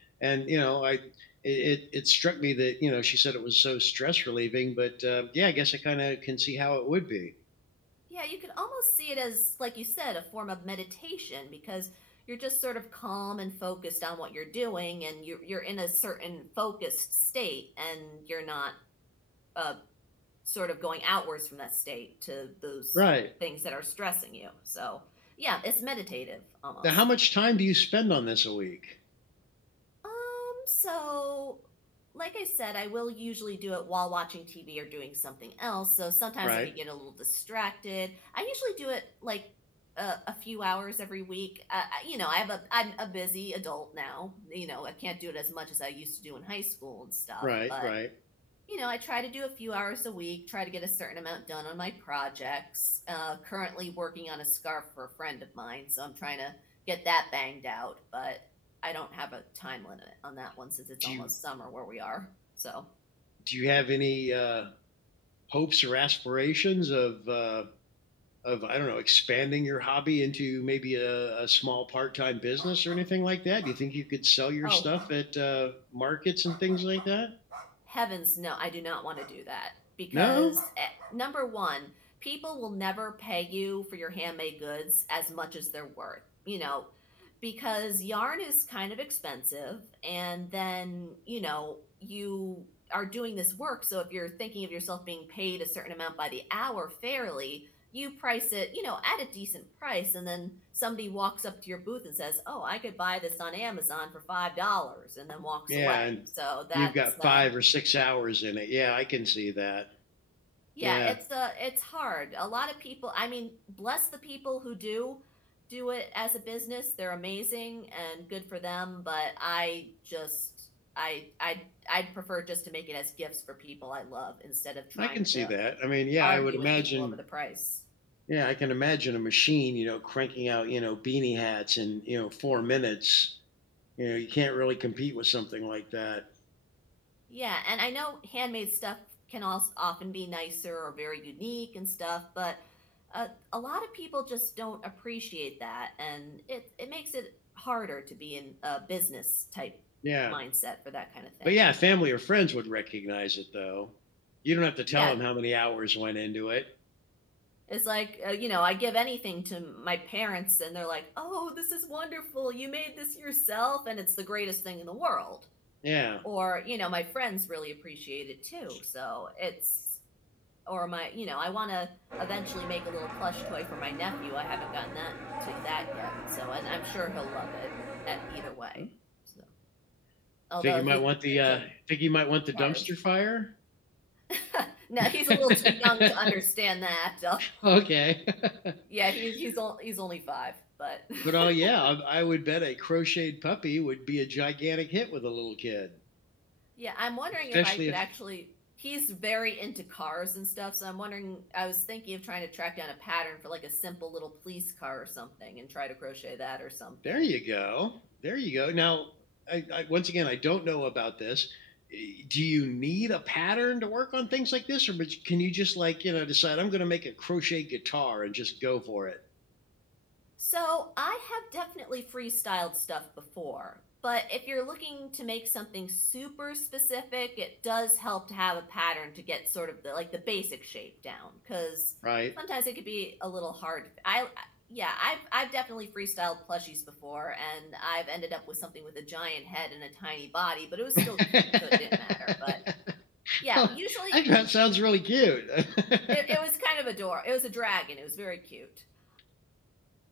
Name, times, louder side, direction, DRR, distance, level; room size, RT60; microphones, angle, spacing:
voice 1, 0.2-7.3 22.9-23.3 26.8-28.9 36.4-36.7 47.4-48.1 61.0-61.3 63.5-64.7 65.5-67.7 68.4-77.3 80.1-80.5 105.7-106.2 106.7-109.8 110.8-111.1 125.0-127.1 128.3-133.3 134.0-136.2 150.0-150.4 151.4-153.9 154.4-156.6 165.8-166.2 168.7-168.8 178.8-178.9 180.6-183.5 185.0-185.1 185.5-185.6 186.0-186.1 187.4-188.7 189.0-189.2 191.2-195.9 197.5-197.9 207.0-207.9 208.2-209.1 209.5-219.2 232.0-232.3 241.0-242.4 243.3-246.1, left 5 dB, 40° left, 7 dB, 0.6 m, -28 dB
voice 2, 8.1-18.8 19.5-19.8 20.5-23.0 23.4-25.0 25.4-27.0 30.0-31.6 32.1-39.4 40.0-47.9 48.7-56.5 56.9-58.4 58.8-62.3 62.6-62.8 74.6-74.8 77.9-79.7 80.0-81.9 82.2-86.2 86.5-86.8 87.2-97.6 97.9-107.4 110.8-113.5 113.8-115.2 115.7-120.7 121.0-125.5 126.2-127.8 137.3-139.0 139.3-142.7 143.1-147.3 147.6-149.7 150.3-151.6 154.9-155.1 157.7-165.4 166.2-169.9 170.7-171.9 172.2-177.7 178.1-178.8 180.5-181.0 181.3-181.6 182.5-182.9 184.3-187.4 188.9-191.7 196.8-198.5 198.8-207.3 220.4-223.8 224.0-231.9 232.4-241.2 241.6-242.6 243.4-244.2 246.1-248.7, left 2 dB, 5° left, 5 dB, 1.5 m, -35 dB
sound 1, 72.6-73.0 73.6-74.3 74.9-75.3 76.4-77.1 77.5-77.9 79.1-79.3 79.6-79.9 80.5-81.1, right 3 dB, 50° right, 6.1 m, -45 dB
sound 2, 172.1-178.5, equal, 10° right, 2.4 m, -41 dB
16.5 x 6.9 x 7.2 m, 0.34 s
head